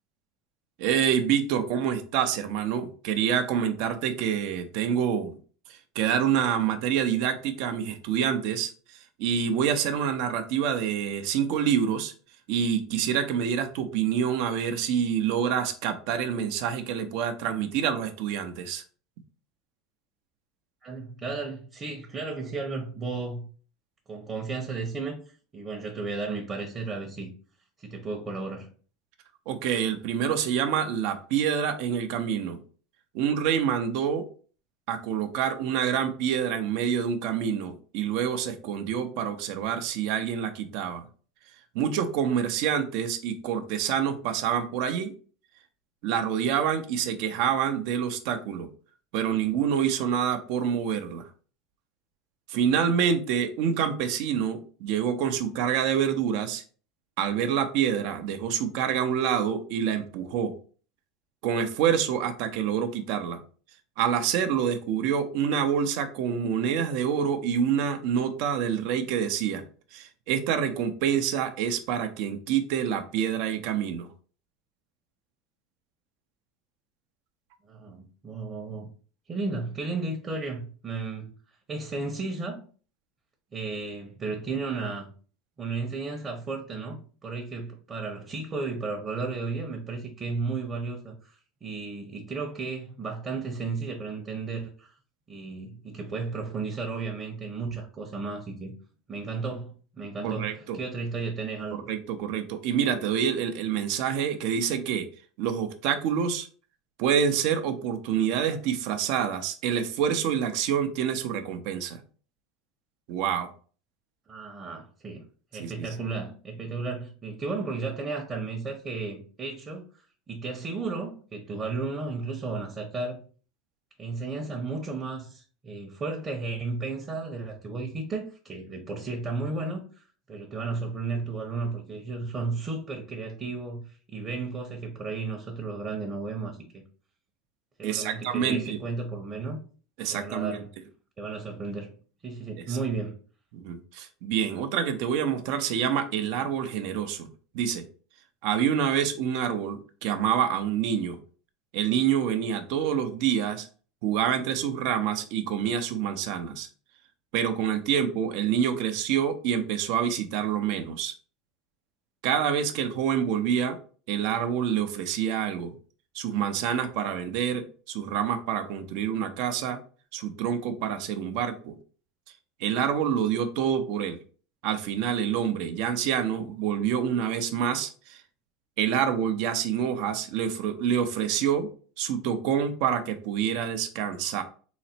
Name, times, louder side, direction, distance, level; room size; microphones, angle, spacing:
voice 1, 0.8-5.3 5.7-8.7 9.2-12.1 12.5-18.8 29.5-32.6 33.1-34.3 34.9-41.1 41.7-45.1 46.0-48.7 49.1-51.2 52.5-56.6 57.2-60.5 61.4-63.4 64.0-69.6 69.9-74.1 100.2-100.8 101.9-105.1 105.4-106.5 107.0-112.0 113.1-113.5 115.6-115.9 137.8-138.8 140.0-140.6 142.7-142.8 143.5-147.8 148.4-151.2 151.7-153.7 154.0-156.7 157.3-161.1 162.2-163.8 164.1-165.7 166.1-169.8 170.1-171.7 172.6-174.2 174.6-178.2 178.8-181.7 182.0-184.4, right 8 dB, 65° right, 0.6 m, -27 dB
voice 2, 20.8-23.5 24.1-25.2 25.5-27.3 27.8-28.7 77.6-78.9 79.3-81.3 81.7-82.6 83.5-85.1 85.6-91.3 91.6-94.9 95.3-98.7 99.1-101.8 114.3-115.2 115.5-119.9 120.3-123.2 124.0-133.8 134.1-136.8 137.8-139.6 140.1-140.7 141.2-142.0 142.2-143.1, right 3 dB, 25° right, 0.8 m, -34 dB
4.0 x 2.0 x 4.2 m
supercardioid pair, 125°, 0 cm